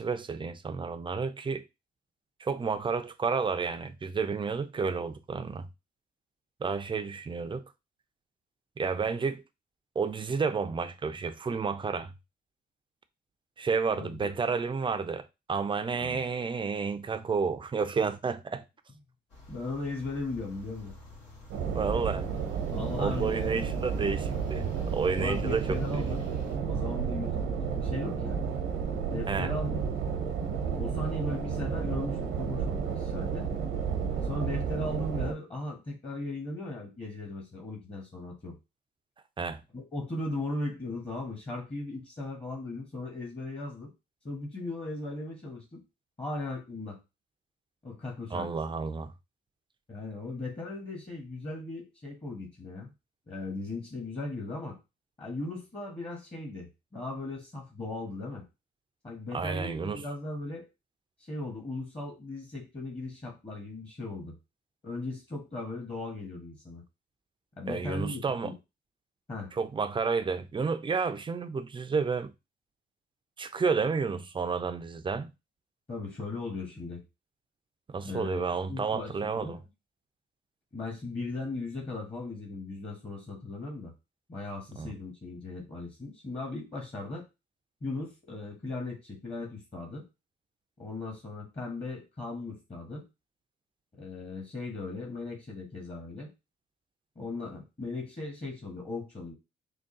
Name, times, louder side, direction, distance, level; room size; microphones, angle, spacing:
voice 1, 0.0-1.6 2.4-5.7 6.6-7.6 8.8-9.4 10.0-12.1 13.6-18.6 21.7-22.3 23.0-26.0 29.3-29.5 39.4-39.6 48.3-49.1 59.3-60.0 67.7-68.5 69.6-72.3 73.4-75.3 77.9-79.6 84.8-84.9, right 5 dB, 25° right, 0.4 m, -31 dB
voice 2, 13.9-14.4 15.9-16.2 17.1-17.2 19.5-20.9 21.8-22.0 22.7-24.3 25.2-26.3 26.6-28.4 29.0-29.8 30.8-33.5 34.2-38.6 39.7-43.9 44.2-45.8 46.2-47.0 47.8-48.5 49.9-52.9 53.3-54.8 55.2-58.5 59.0-60.7 61.3-64.4 64.8-66.8 67.6-68.6 69.3-69.5 75.9-77.0 78.0-79.6 80.7-83.9 84.3-87.2 87.8-90.1 90.8-93.1 94.0-96.3 97.1-99.3, left 2 dB, 30° left, 1.4 m, -38 dB
sound 1, 19.3-26.6, left 2 dB, 75° left, 2.2 m, -51 dB
sound 2, 21.5-35.3, right 6 dB, 90° right, 0.8 m, -32 dB
3.7 x 2.3 x 3.9 m
cardioid pair, 90°, 20 cm